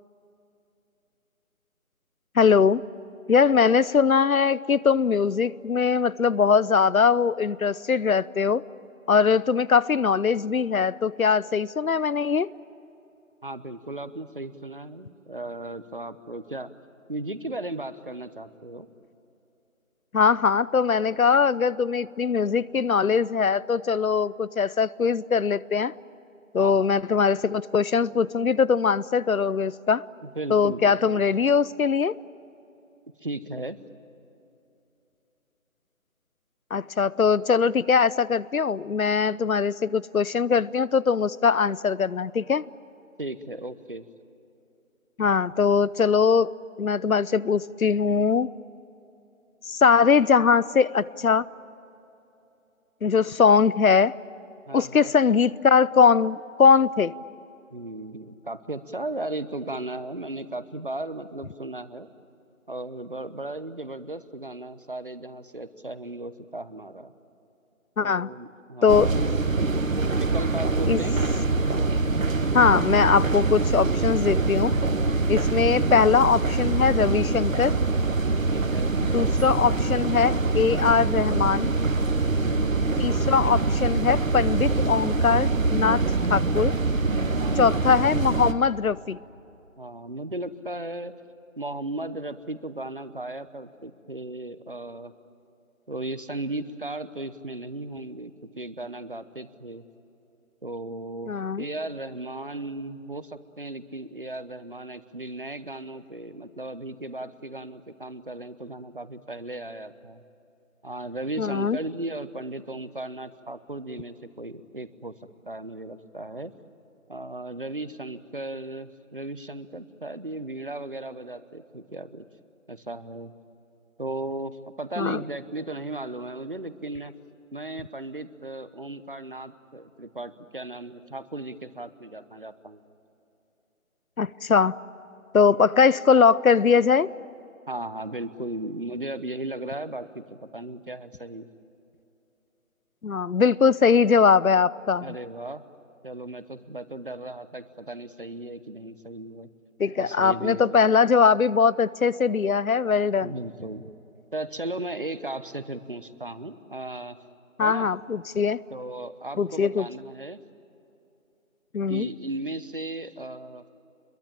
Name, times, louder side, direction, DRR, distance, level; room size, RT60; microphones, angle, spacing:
voice 1, 2.4-2.8 3.3-8.6 9.1-12.5 20.1-25.9 26.5-30.0 30.5-32.2 36.7-42.6 45.2-48.5 49.7-51.5 53.0-54.2 54.7-57.1 68.0-68.3 68.8-69.1 70.9-71.0 72.5-74.8 75.3-77.7 79.0-81.7 83.0-86.0 86.3-86.7 87.6-89.2 101.3-101.6 111.4-111.8 125.0-125.2 134.2-134.7 135.3-137.1 143.0-145.1 149.8-153.3 157.6-158.6 159.4-159.9 161.7-162.1, left 6 dB, 85° left, 21 dB, 0.8 m, -21 dB
voice 2, 13.4-16.7 17.1-18.9 26.6-27.0 30.2-31.3 33.2-33.8 43.2-44.1 54.7-55.1 57.7-62.1 62.7-67.1 68.0-69.4 69.9-71.4 78.5-79.0 82.3-82.9 87.3-87.9 89.8-91.1 91.6-95.1 95.9-99.8 100.6-110.2 110.8-115.1 115.5-116.5 117.1-122.3 122.7-123.3 124.0-127.1 127.5-132.8 137.7-141.5 145.0-145.6 146.0-149.5 150.0-150.9 153.2-153.9 154.3-157.2 157.6-157.9 158.7-160.4 161.9-163.6, right 2 dB, 40° right, 13 dB, 1.0 m, -36 dB
Subway Signal at Platform, 68.9-88.5, right 3 dB, 70° right, 1.6 m, -24 dB
28.0 x 22.5 x 8.8 m, 2.8 s
figure-of-eight pair, 180°, 41 cm